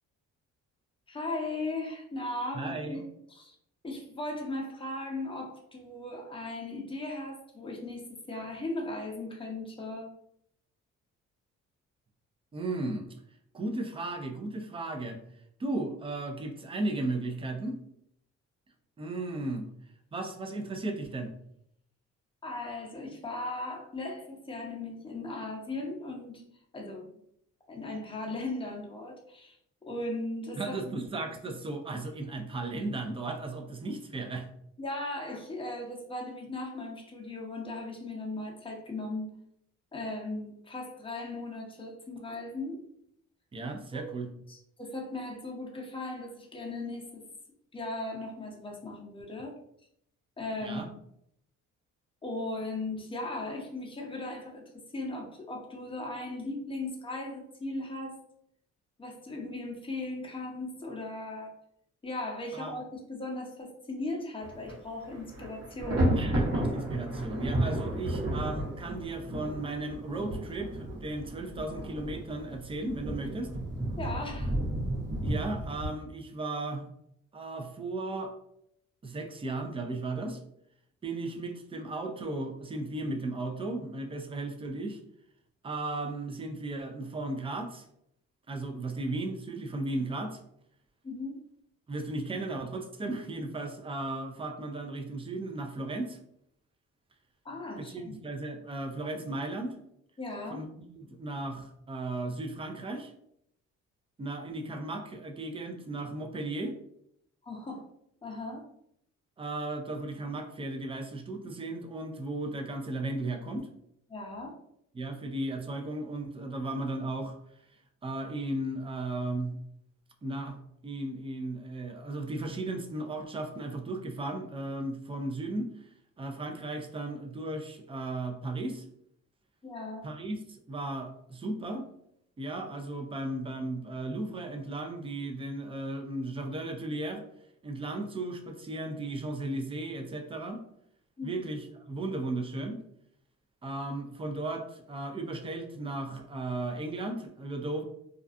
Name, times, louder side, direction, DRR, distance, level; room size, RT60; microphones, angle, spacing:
voice 1, 1.1-3.6 3.8-10.1 22.4-26.4 26.7-27.1 27.7-29.6 29.8-31.0 34.8-39.3 39.9-42.8 43.9-47.2 47.7-49.5 50.4-50.9 52.2-54.6 54.9-58.2 59.0-61.5 62.0-66.2 74.0-74.6 91.0-91.4 97.4-98.2 100.2-100.6 107.4-107.8 108.2-108.7 114.1-114.5 129.6-130.0 141.2-141.4, left 2 dB, 15° left, -1 dB, 0.7 m, -37 dB
voice 2, 2.5-3.0 12.5-13.1 13.5-15.2 15.6-17.8 19.0-19.7 20.1-21.3 30.6-34.5 43.5-44.3 50.6-50.9 62.5-62.8 66.2-73.5 75.2-76.9 77.3-78.3 79.0-80.4 81.0-85.0 85.6-87.9 88.5-90.4 91.9-96.2 97.8-99.8 100.5-103.1 104.2-106.8 109.4-113.7 114.9-117.4 118.0-119.6 120.2-120.6 120.8-125.7 126.2-128.8 130.0-131.9 132.4-137.2 137.6-140.6 141.2-142.8 143.6-147.8, right 2 dB, 20° right, 4 dB, 0.4 m, -35 dB
Thunder, 64.4-64.7 65.0-75.9, right 1 dB, 50° right, 1.0 m, -32 dB
2.4 x 2.3 x 2.5 m, 0.73 s
cardioid pair, 90°, 30 cm